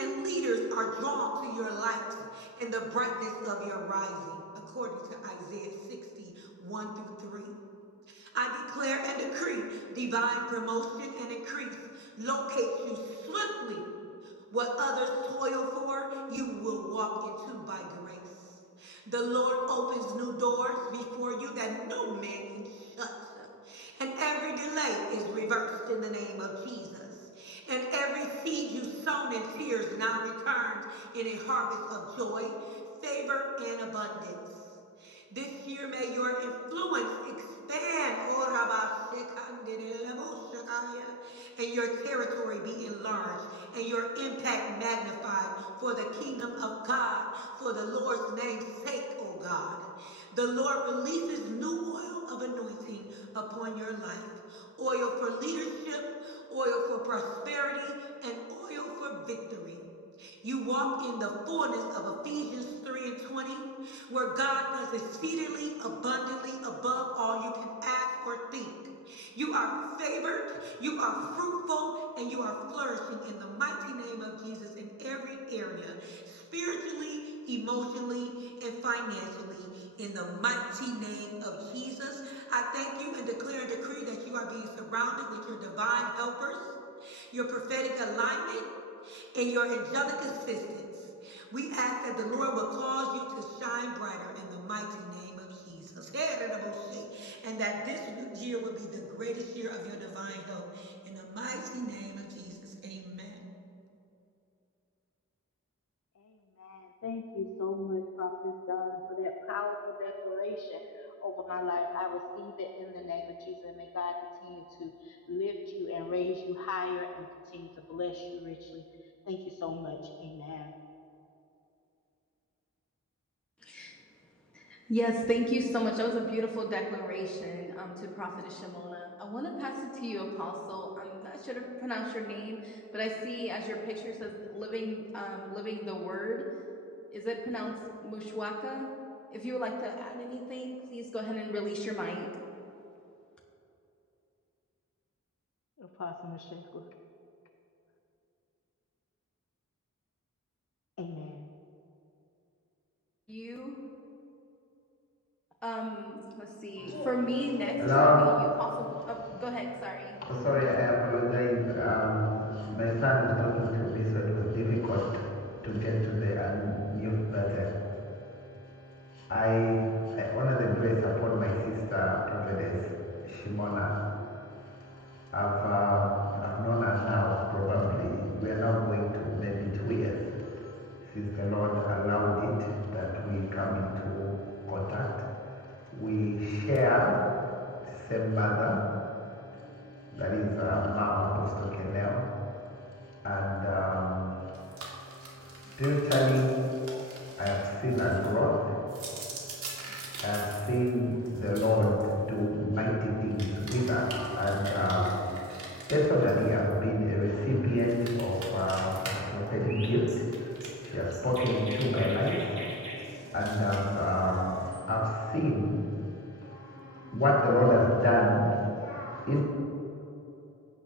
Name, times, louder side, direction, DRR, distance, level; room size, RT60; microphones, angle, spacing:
voice 1, 0.0-7.5 8.1-13.9 14.2-18.2 18.8-34.4 35.0-59.8 60.2-68.7 69.1-86.7 87.0-88.6 89.0-90.9 91.2-103.4, right 2 dB, 50° right, 2 dB, 1.2 m, -34 dB
voice 2, 106.2-120.7 145.8-146.8 151.0-151.4, left 4 dB, 70° left, 5 dB, 0.5 m, -37 dB
voice 3, 123.6-124.0 124.5-136.4 137.1-137.7 138.0-138.9 139.3-142.3 153.3-153.8 155.6-160.2, equal, 5° left, -3 dB, 1.1 m, -35 dB
voice 4, 156.8-157.1 157.4-158.2 160.2-219.4, left 1 dB, 40° left, -5 dB, 2.5 m, -29 dB
sound 1, 194.5-198.3 198.9-202.4 203.3-206.7 207.8-209.1 209.5-209.6 210.3-211.0 211.3-213.1 213.4-213.8, right 3 dB, 80° right, 1.9 m, -44 dB
Chirp tweet, 209.7-214.8, right 1 dB, 30° right, 1.5 m, -44 dB
15.0 x 9.2 x 2.7 m, 2.8 s
head